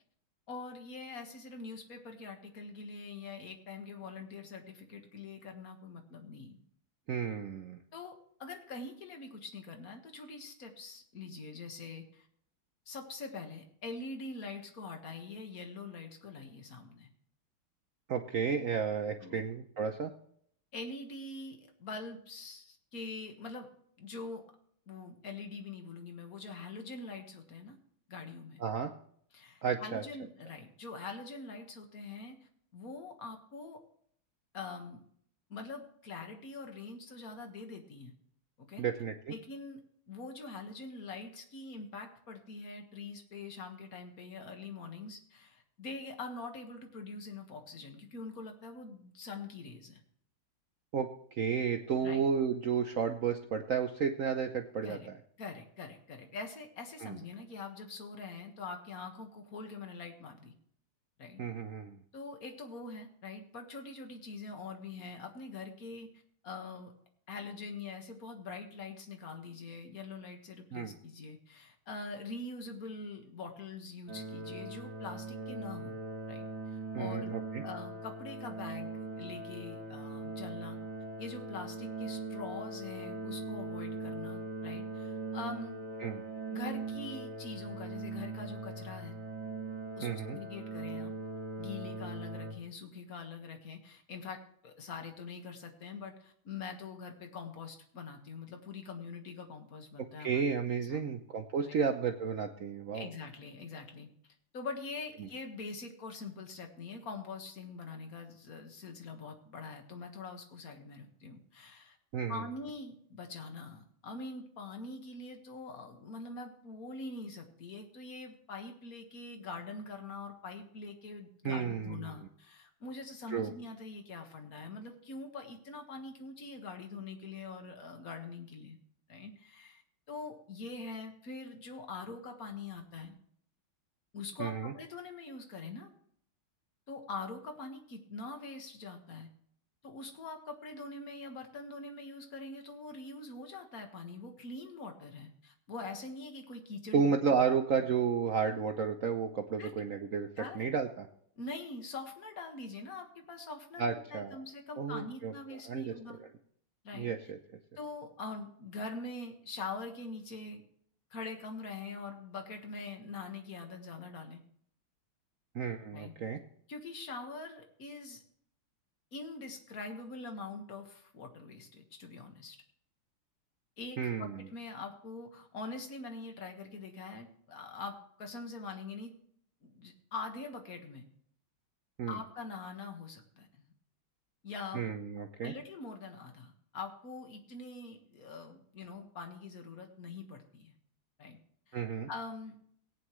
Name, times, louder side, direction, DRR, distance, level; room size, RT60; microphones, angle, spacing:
voice 1, 0.5-6.6 7.9-8.1 8.4-12.3 12.9-17.1 19.2-19.4 20.7-23.7 24.0-24.4 24.9-27.8 28.1-28.6 29.3-33.8 34.5-35.0 35.5-38.1 38.6-38.8 39.3-50.0 52.0-52.3 54.8-55.1 55.4-60.5 61.2-61.4 62.1-66.1 66.4-66.9 67.3-76.0 76.3-80.8 81.2-85.8 86.5-89.2 90.0-91.1 91.6-100.6 100.9-101.2 101.6-101.8 102.9-104.1 104.5-112.0 112.3-128.8 129.1-129.8 130.1-133.2 134.1-135.9 136.9-139.3 139.8-147.1 147.7-147.8 149.6-149.7 150.4-150.7 151.4-156.2 156.8-157.1 157.8-160.6 161.1-164.4 165.9-166.1 166.7-168.2 169.1-172.6 173.8-179.1 179.6-181.1 182.1-183.7 184.4-184.9 185.4-190.8 191.2-191.4 191.7-191.8 192.1-192.6, left 3 dB, 45° left, 4 dB, 1.9 m, -44 dB
voice 2, 7.1-7.8 18.1-20.1 28.6-28.9 29.6-30.0 38.8-39.3 50.9-55.1 57.0-57.2 61.4-62.0 70.7-70.9 76.9-77.6 86.0-86.2 90.0-90.4 100.0-103.1 105.2-105.3 112.1-112.4 121.4-122.3 123.3-123.5 134.4-134.7 146.9-151.1 153.8-154.4 154.8-155.9 156.2-156.3 156.9-157.4 165.5-166.4 174.0-174.4 182.0-182.2 184.7-185.5 191.7-192.1, right 6 dB, 70° right, 5 dB, 0.7 m, -32 dB
sound 1, 74.1-92.5, right 3 dB, 35° right, 1.8 m, -41 dB
18.0 x 9.0 x 3.1 m, 0.64 s
omnidirectional pair, 2.3 m